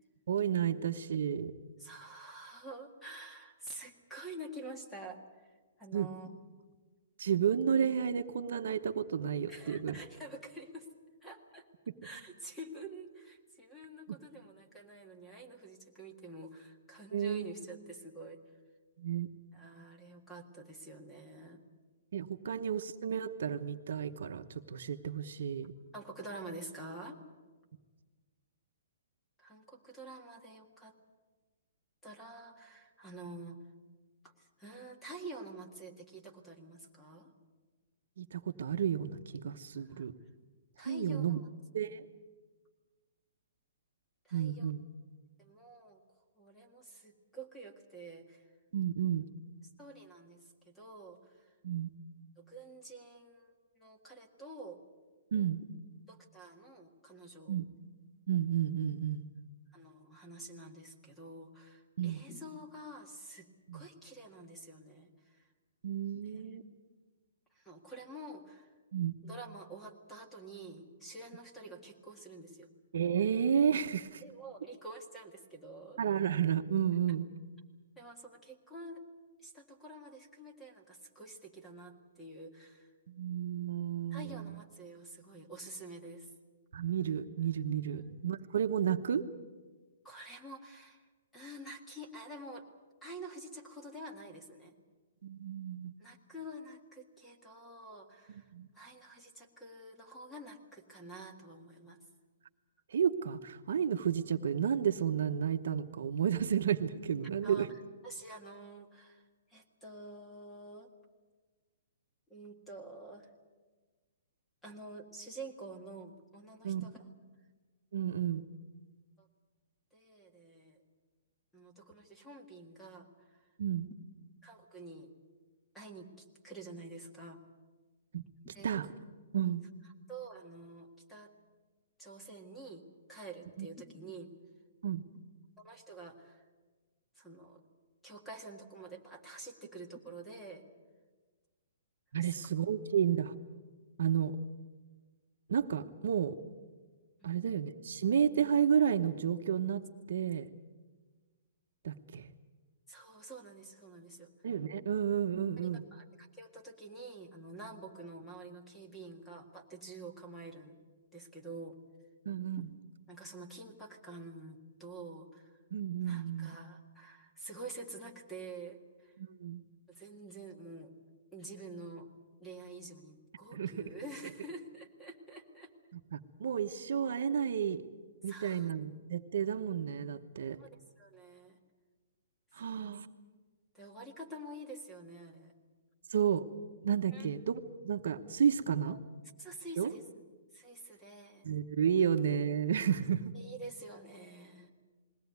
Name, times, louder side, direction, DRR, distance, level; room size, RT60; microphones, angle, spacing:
voice 1, 0.3-1.5 5.9-6.1 7.2-9.9 17.1-17.5 19.0-19.3 22.1-25.7 38.2-39.2 39.4-40.1 40.8-41.4 41.7-42.0 44.3-44.9 48.7-49.3 51.6-51.9 55.3-55.6 57.5-57.7 58.3-59.3 62.0-62.2 63.7-63.8 65.8-66.6 68.9-69.1 72.9-74.2 76.0-77.3 83.1-84.6 86.7-89.2 95.2-95.9 98.5-98.7 102.9-107.7 116.6-116.9 117.9-118.4 123.6-123.9 128.1-128.2 128.6-128.9 129.3-129.6 133.6-133.7 134.8-135.0 142.1-143.3 144.0-144.3 145.5-146.4 147.2-150.5 151.8-152.3 154.4-155.8 162.2-162.7 165.7-166.6 169.2-169.6 173.5-173.7 176.1-177.8 178.2-180.6 182.5-183.1 186.1-186.4 186.8-189.0 189.8-189.9 191.4-193.2, right 8 dB, 65° right, 9 dB, 1.0 m, -31 dB
voice 2, 1.8-5.5 5.8-6.3 9.5-10.9 11.2-11.7 12.0-18.4 19.5-21.6 25.9-27.2 29.4-30.9 32.0-33.6 34.2-37.3 39.8-40.0 40.8-41.5 44.2-44.7 45.4-46.0 46.4-48.5 49.8-51.5 52.4-54.8 56.1-57.6 59.7-63.5 63.7-65.5 66.3-66.7 67.5-68.7 69.2-72.7 74.2-76.0 77.9-79.0 79.4-82.9 84.1-86.3 87.9-88.2 90.0-91.1 91.3-92.7 93.0-94.7 96.0-102.0 107.4-110.9 112.3-113.3 114.6-117.0 119.2-119.3 119.9-120.8 121.5-123.5 124.4-125.1 125.7-127.4 128.5-128.7 130.1-131.3 132.0-132.8 133.1-134.3 135.6-136.4 137.1-137.6 138.0-140.6 142.1-142.4 147.2-147.4 152.9-154.3 155.6-160.8 161.1-161.8 163.1-165.6 166.0-169.1 169.9-170.9 171.3-172.1 172.4-175.7 178.2-178.9 180.6-181.6 182.6-183.0 183.7-185.5 187.1-187.3 188.8-189.0 189.4-190.0 190.5-191.5 192.0-192.1 193.3-194.7, right 2 dB, 5° left, 3 dB, 1.7 m, -48 dB
21.0 x 17.5 x 9.5 m, 1.3 s
hypercardioid pair, 175°, 0 cm